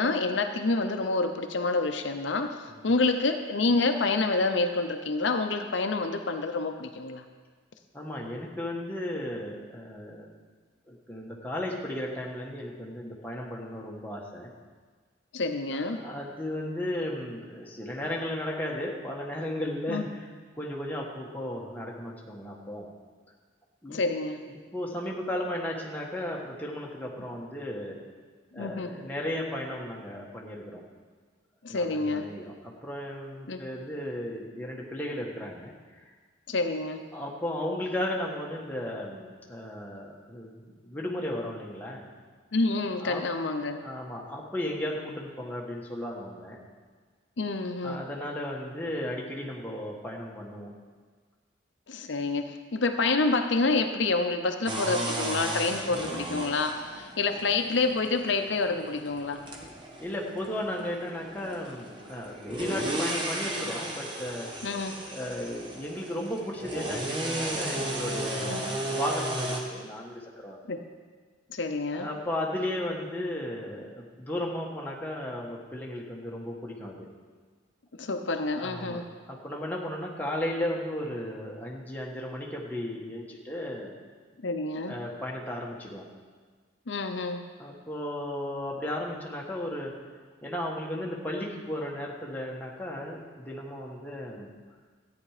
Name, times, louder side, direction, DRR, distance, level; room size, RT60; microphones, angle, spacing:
voice 1, 0.0-2.6 2.8-7.2 15.3-16.0 19.9-20.0 23.9-24.4 28.6-28.9 31.6-32.3 33.5-33.6 36.5-37.0 42.5-43.8 47.4-48.0 51.9-59.4 64.6-65.0 68.4-68.7 70.7-70.8 71.5-72.1 78.0-79.0 84.4-85.0 86.9-87.4, left 3 dB, 75° left, 6 dB, 0.8 m, -28 dB
voice 2, 7.9-10.3 10.9-14.5 15.7-20.3 20.6-22.9 23.8-24.0 24.5-28.0 28.5-30.8 31.7-36.1 37.1-42.0 43.0-43.2 43.8-46.6 47.8-50.7 60.0-64.5 65.1-70.6 71.9-77.1 78.6-79.0 79.3-84.0 84.9-86.0 87.6-89.9 90.4-94.5, left 1 dB, 10° left, -2 dB, 1.5 m, -35 dB
sound 1, 54.7-69.6, right 1 dB, 25° right, 1.5 m, -34 dB
14.0 x 9.3 x 5.0 m, 1.5 s
head